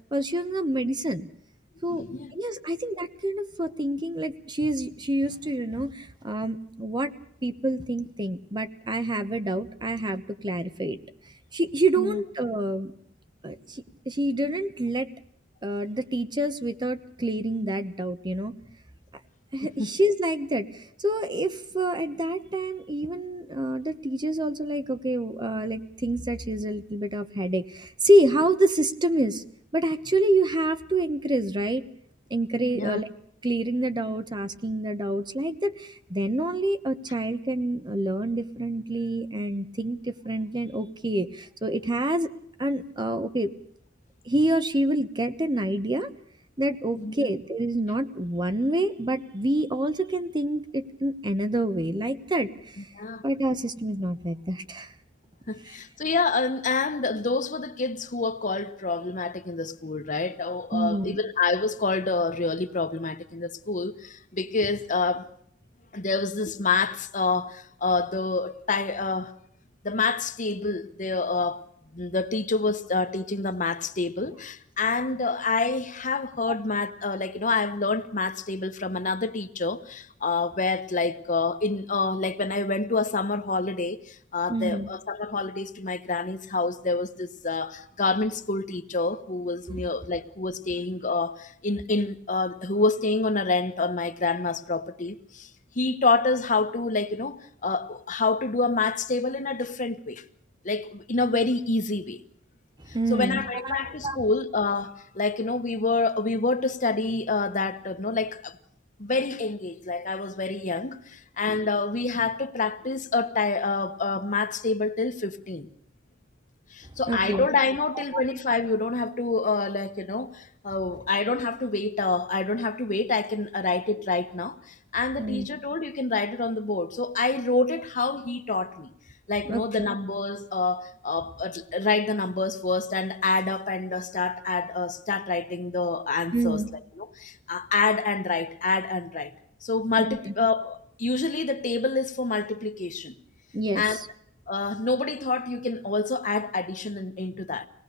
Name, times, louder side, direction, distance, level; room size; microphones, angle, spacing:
voice 1, 0.1-1.3 1.8-2.0 2.3-7.1 7.4-11.0 11.5-12.9 13.4-15.1 15.6-18.5 19.5-20.7 21.0-29.4 29.7-31.8 32.3-33.1 33.4-42.3 42.6-43.5 44.3-46.1 46.6-52.5 53.2-54.9 55.6-55.8 60.7-61.2 84.5-84.9 89.7-89.9 102.9-104.2 117.1-117.5 118.1-118.2 125.2-125.5 129.5-129.9 136.3-136.7 140.0-140.3 143.5-143.8, right 1 dB, 25° right, 1.1 m, -27 dB
voice 2, 1.9-2.3 12.0-12.2 19.8-19.9 32.7-33.0 46.9-47.3 52.8-53.2 55.5-65.3 65.9-69.3 69.8-71.6 71.9-95.5 95.7-100.2 100.6-102.2 103.1-108.6 109.0-115.7 116.7-128.9 129.3-136.6 137.0-139.3 139.6-143.1 143.7-144.0 144.5-147.7, left 3 dB, 45° left, 1.3 m, -27 dB
25.5 x 19.0 x 6.8 m
head